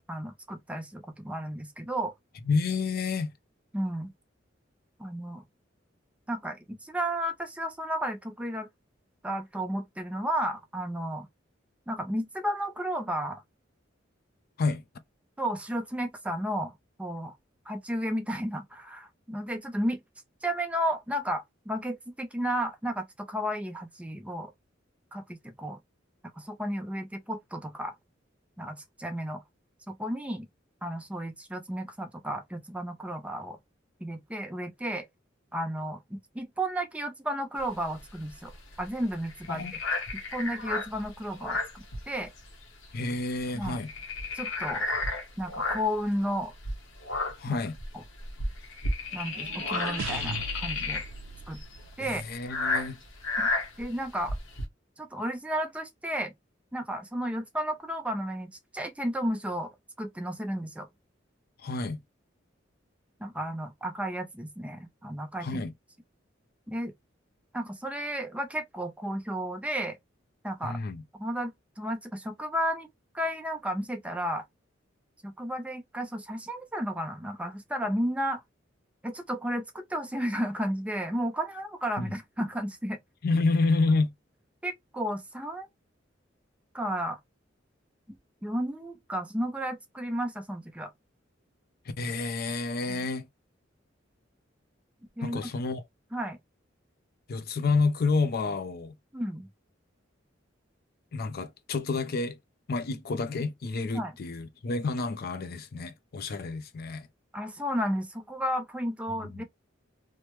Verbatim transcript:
あの、作ったりすることもあるんですけど、へえ。うん。あの、なんか一番私がその中で得意だったと思ってるのは、あの、なんか三つ葉のクローバはい。ーと白爪草の、こう、鉢植えみたいなので、ちょっとみ、ちっちゃめの、なんか、バケツ的な、なんかちょっと可愛い鉢を買ってきて、こう、なんかそこに植えて、ポットとか、なんかちっちゃめの、そこに、あの、そういう白爪草とか四つ葉のクローバーを入れて、植えて、あの、い一本だけ四つ葉のクローバーを作るんですよ。あ、全部三つ葉で、一本だけ四つ葉のクローバーを作って、へえ、はい。はい。ちょっと、なんか幸運の、はい。なんていう置物みたいな感じで作って、へえ。で、なんか、ちょっとオリジナルとして、なんかその四つ葉のクローバーの上にちっちゃいテントウムシを作って乗せるんですよ。はい。なんかあの赤いやつですね。あの赤いテントウムはい。シ。で、なんかそれは結構好評で、なんかうん。友達、友達が職場に一回なんか見せたら、職場で一回そう写真見せたのかななんかそしたらみんな、え、ちょっとこれ作ってほしいみたいな感じで、もうお金払うからみたいうん。な感じで、結構さんかよにんかそのぐらい作りました、その時は。へえ。なで、んかそのはい。四つ葉のクローバーをうん。なんかちょっとだけ、まあ一個だけ入れるはい。っていう、それがなんかあれですね。おしゃれですね。あ、そうなんです。そこがポインうん。トで、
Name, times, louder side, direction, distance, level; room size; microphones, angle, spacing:
voice 1, 0.1-2.1 3.7-4.1 5.0-5.4 6.3-8.7 9.2-11.3 11.9-13.4 15.4-16.7 17.0-17.4 17.7-20.0 20.4-24.5 25.1-25.8 26.4-27.9 28.6-29.4 29.9-30.5 30.8-33.6 34.0-35.1 35.5-38.5 38.8-39.8 40.3-42.3 43.5-43.8 44.3-44.9 45.4-46.5 47.5-47.6 47.9-48.0 49.1-51.0 51.5-51.6 52.0-52.2 53.4-53.5 53.8-54.4 55.0-56.3 56.7-60.9 63.2-65.6 66.7-66.9 67.5-70.0 70.4-70.8 71.2-72.9 73.1-74.5 75.2-78.4 79.0-83.0 84.6-85.7 86.7-87.2 88.4-90.9 95.2-95.5 96.1-96.4 99.1-99.5 103.9-104.2 107.3-109.4, equal, 5° right, 0.5 m, -33 dB
voice 2, 2.5-3.3 14.6-14.8 39.5-39.7 42.9-43.9 47.4-47.8 52.0-53.0 61.6-62.0 65.4-65.7 70.6-71.0 82.0-82.1 83.2-84.1 92.0-93.3 95.2-95.8 97.3-99.0 101.1-102.4 102.7-107.1 109.3-109.4, left 3 dB, 50° left, 0.4 m, -29 dB
sound 1, 37.6-42.6 42.8-43.0 43.4-46.0 46.5-54.7, left 3 dB, 85° left, 0.9 m, -33 dB
sound 2, 49.1-52.3, right 3 dB, 85° right, 0.4 m, -39 dB
3.1 x 2.1 x 2.9 m
head